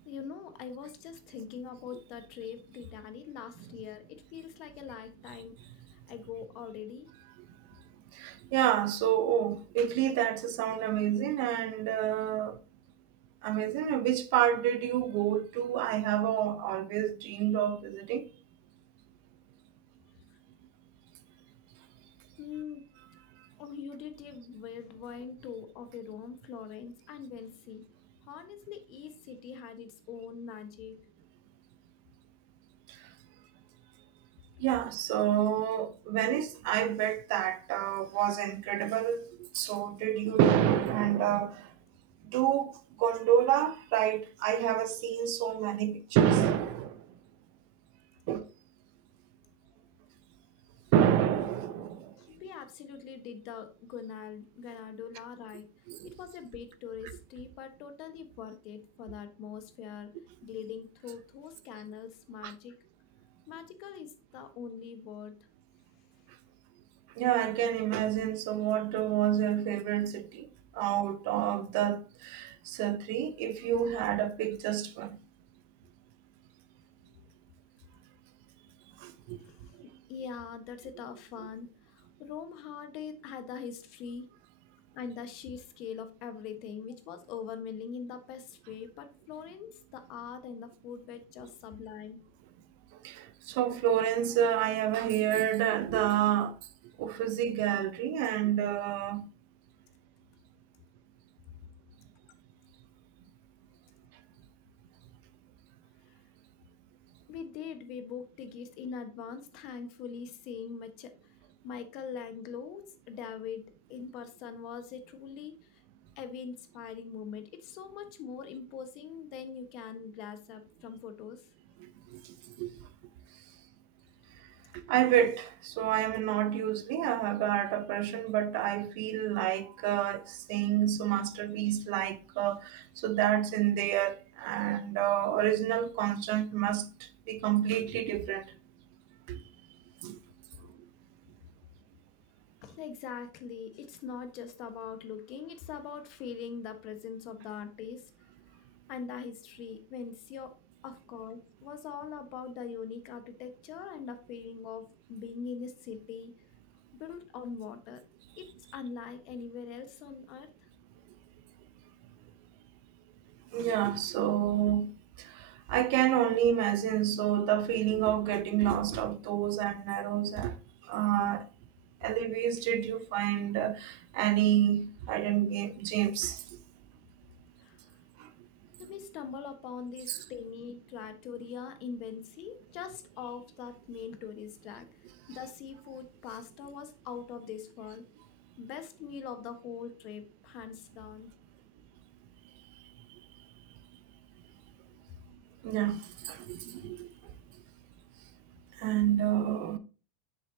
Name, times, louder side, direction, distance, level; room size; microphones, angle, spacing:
voice 1, 0.0-5.5 6.1-7.1 22.4-22.8 23.6-27.9 28.3-31.0 52.2-55.7 56.0-60.1 60.4-62.8 63.5-65.3 70.8-71.0 77.0-77.3 79.4-79.7 80.1-84.2 84.9-92.2 107.3-111.1 111.6-115.7 116.2-121.4 142.6-148.0 148.9-150.5 150.8-156.3 157.0-158.0 158.4-158.5 158.7-160.5 175.2-175.3 177.6-177.8 178.8-184.9 185.3-188.0 188.6-191.3, left 7 dB, 45° left, 1.3 m, -42 dB
voice 2, 8.2-12.6 13.4-18.2 34.6-39.2 39.5-41.5 42.3-42.7 43.0-46.9 48.3-48.4 50.9-52.0 55.9-56.0 62.4-62.5 67.2-70.4 70.8-75.1 79.0-79.4 93.0-93.1 93.5-96.5 97.0-99.2 122.6-122.7 124.9-130.2 130.5-136.9 137.3-138.4 139.3-139.4 140.0-140.2 163.5-164.9 165.7-170.5 170.9-171.4 172.0-176.4 180.1-180.2 195.6-196.0 196.2-197.1 198.8-199.8, right 11 dB, 60° right, 0.7 m, -28 dB
7.5 x 6.7 x 2.8 m
supercardioid pair, 155°, 0 cm